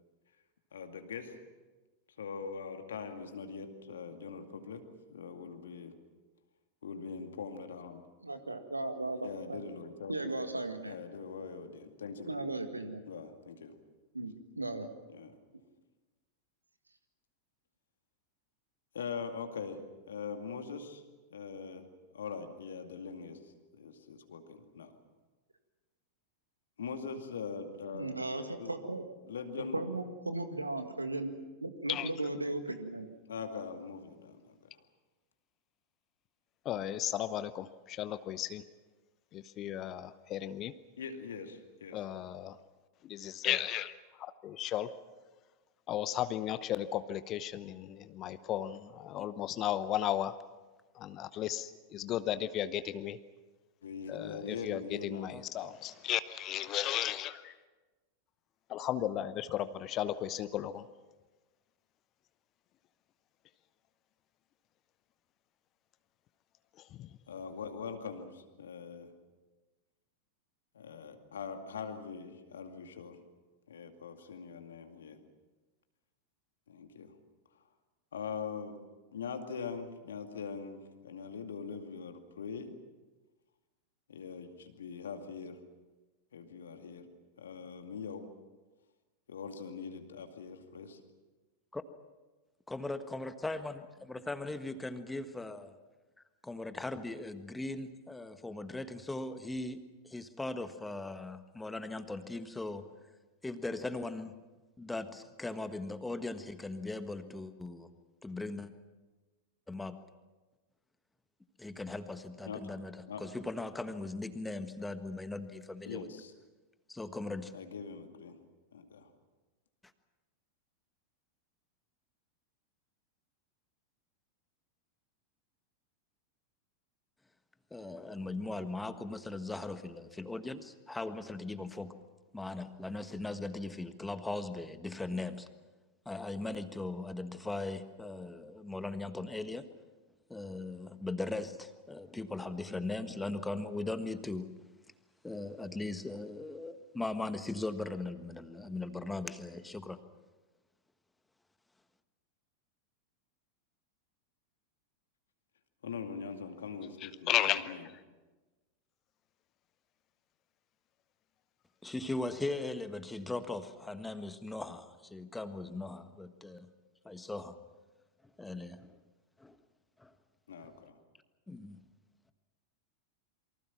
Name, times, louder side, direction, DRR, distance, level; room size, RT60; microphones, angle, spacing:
voice 1, 0.7-1.4 2.2-4.8 5.1-5.9 6.8-8.0 9.2-10.4 10.8-12.3 13.1-13.8 15.1-15.3 18.9-21.0 21.3-21.8 22.1-24.9 26.8-28.2 28.6-28.7 29.3-29.8 33.3-34.6 41.0-42.0 53.8-55.3 67.3-69.1 70.7-73.2 73.7-75.2 76.7-77.2 78.1-78.8 79.1-82.7 84.1-85.6 86.3-87.1 87.4-88.3 89.3-91.0 112.4-112.6 113.1-113.2 115.9-116.3 117.5-118.4 118.7-119.1 155.8-157.9 170.5-171.0, left 6 dB, 65° left, 6 dB, 2.4 m, -42 dB
voice 2, 8.2-9.7 10.1-10.9 12.3-13.0 14.1-14.9 27.9-29.0 29.7-31.3 31.6-33.1, right 2 dB, 85° right, 8 dB, 1.9 m, -36 dB
voice 3, 36.6-38.6 39.3-40.7 41.9-42.6 43.0-44.9 45.9-50.4 51.0-53.2 54.1-57.5 58.7-60.8 67.0-67.1 157.0-157.7, left 12 dB, 35° left, 14 dB, 0.8 m, -35 dB
voice 4, 92.7-95.7 96.4-99.8 100.0-102.8 103.4-104.3 104.8-107.9 108.2-108.7 109.7-110.0 111.6-116.1 116.9-117.5 127.7-131.9 132.3-135.5 136.0-139.6 140.3-144.5 145.2-150.0 161.8-166.7 167.0-167.6 168.4-168.9 169.4-169.6 170.0-170.1 171.5-171.8, left 2 dB, 10° left, 10 dB, 1.6 m, -39 dB
28.0 x 24.0 x 6.0 m, 1.2 s
figure-of-eight pair, 90°, 0 cm